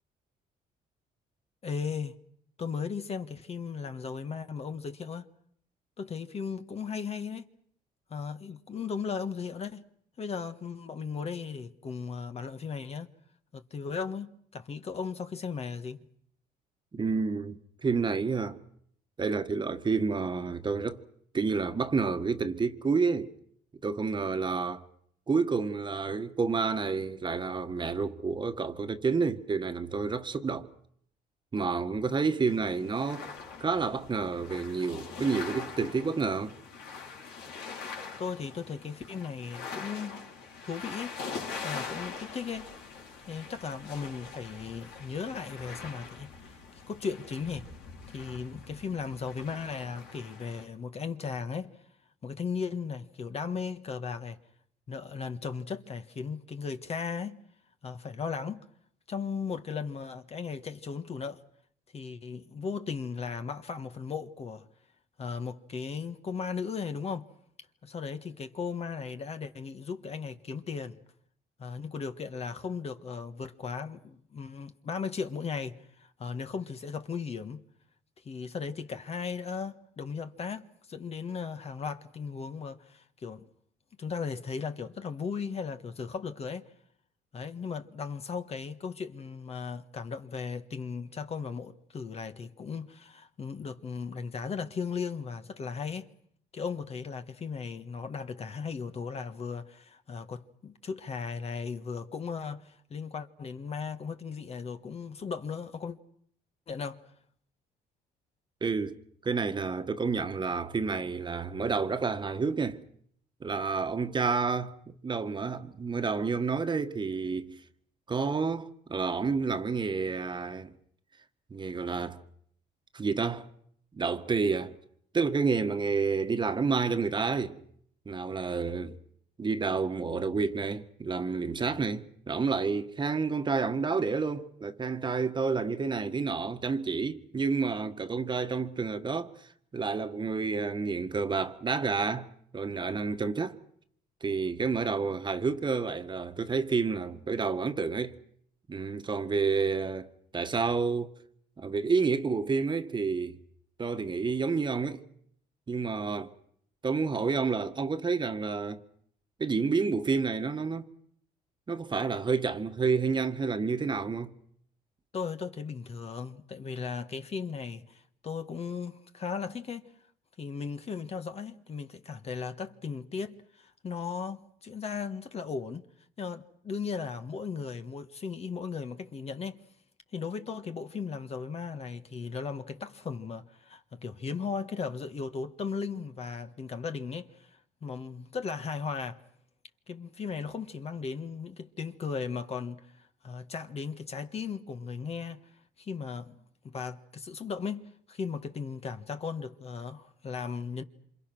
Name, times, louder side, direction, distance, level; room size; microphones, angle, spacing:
voice 1, 1.6-2.2 2.6-5.3 6.0-7.5 8.1-9.9 10.2-13.1 13.5-16.0 38.2-40.3 40.6-41.1 41.6-42.7 43.3-46.6 46.9-47.7 48.1-51.8 52.2-54.4 54.9-57.4 57.8-58.7 59.1-61.4 61.9-64.7 65.2-67.3 67.8-71.0 71.6-77.6 78.2-83.4 84.0-86.7 87.3-96.1 96.5-106.0 106.7-107.0 165.1-169.9 170.4-175.8 176.2-179.6 180.1-189.2 189.9-195.5 195.8-196.4 196.6-200.8, left 5 dB, 35° left, 1.6 m, -37 dB
voice 2, 16.9-17.6 17.8-18.6 19.2-21.0 21.3-23.3 23.8-24.9 25.3-30.7 31.5-33.3 33.6-36.5 108.6-108.9 109.2-112.8 113.4-114.7 115.0-117.6 118.1-120.7 121.5-122.2 122.9-123.5 123.9-124.8 125.1-127.6 128.0-129.0 129.4-143.6 144.2-148.1 148.7-151.1 151.6-153.4 153.8-155.0 155.7-156.3 156.8-158.8 159.4-160.9 161.7-164.3, right 4 dB, 25° right, 1.6 m, -29 dB
sound 1, 32.5-50.6, left 5 dB, 80° left, 5.6 m, -43 dB
28.0 x 27.0 x 6.2 m
cardioid pair, 110°, 17 cm